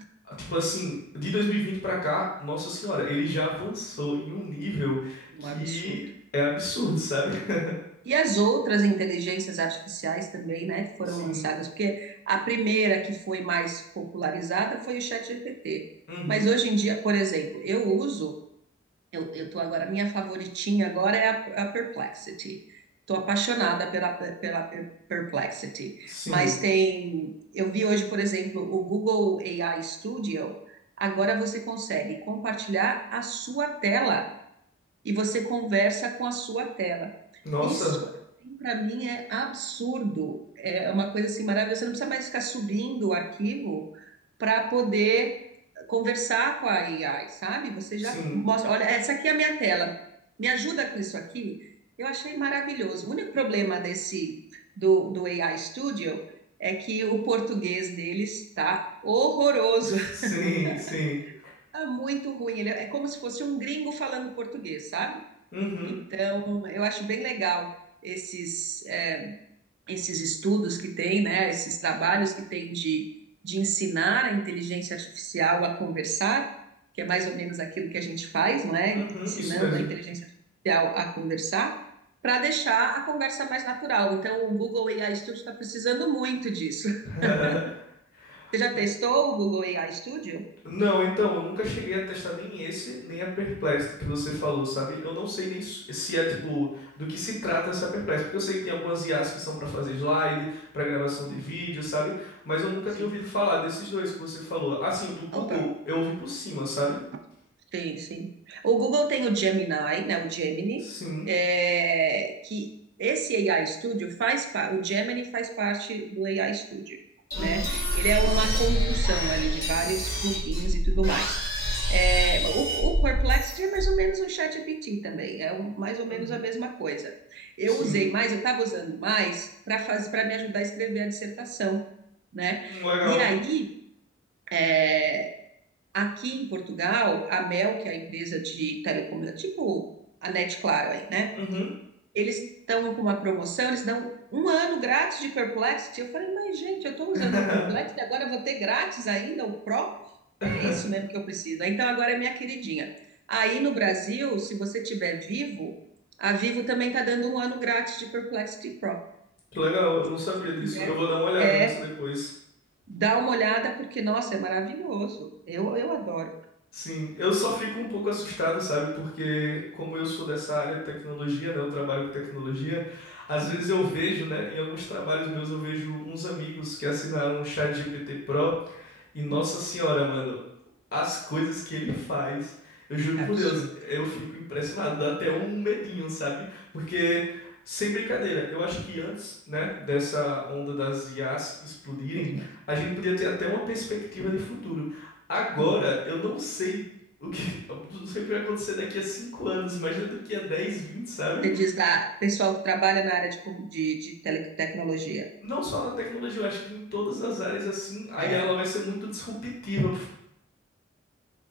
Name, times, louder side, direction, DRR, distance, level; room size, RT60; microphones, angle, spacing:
voice 1, 0.2-6.0 6.3-7.7 11.1-11.5 16.1-16.4 26.1-26.5 37.4-38.0 48.0-48.4 60.0-61.2 65.5-65.9 78.9-79.9 87.0-87.6 88.2-88.5 90.6-107.0 110.8-111.3 117.3-117.7 126.1-126.4 127.8-128.0 132.7-133.2 141.4-141.7 147.1-147.7 150.4-150.8 159.5-162.3 166.7-172.0 172.3-180.4 180.9-196.8 197.2-201.5 205.4-210.1, left 1 dB, 55° left, -4 dB, 0.8 m, -29 dB
voice 2, 5.4-6.0 8.1-15.8 16.3-18.3 19.1-22.6 23.1-24.8 25.1-30.5 31.0-34.3 35.0-37.1 37.6-37.9 38.4-44.0 44.4-45.3 45.8-49.9 50.4-51.6 52.0-54.4 54.8-56.2 56.6-60.9 61.3-61.4 61.7-65.2 65.8-67.7 68.0-69.3 69.9-73.0 73.4-76.5 77.0-80.2 80.6-81.7 82.2-87.6 88.5-90.4 101.3-101.4 103.0-103.1 105.3-105.7 107.7-110.8 111.2-112.7 113.0-117.0 117.4-121.4 121.9-131.8 132.3-133.7 134.5-135.3 135.9-139.8 140.2-141.3 142.1-149.9 150.4-152.9 153.3-155.7 156.2-159.0 160.6-160.9 161.4-161.7 162.9-166.3 173.4-173.6 179.3-179.5 183.2-183.7 192.1-192.5 195.6-195.7 201.4-205.3 208.2-208.5, right 5 dB, 60° right, 6 dB, 0.3 m, -27 dB
sound 1, 117.3-124.1, equal, 15° left, 0.8 m, -26 dB
3.6 x 2.3 x 2.5 m, 0.74 s
head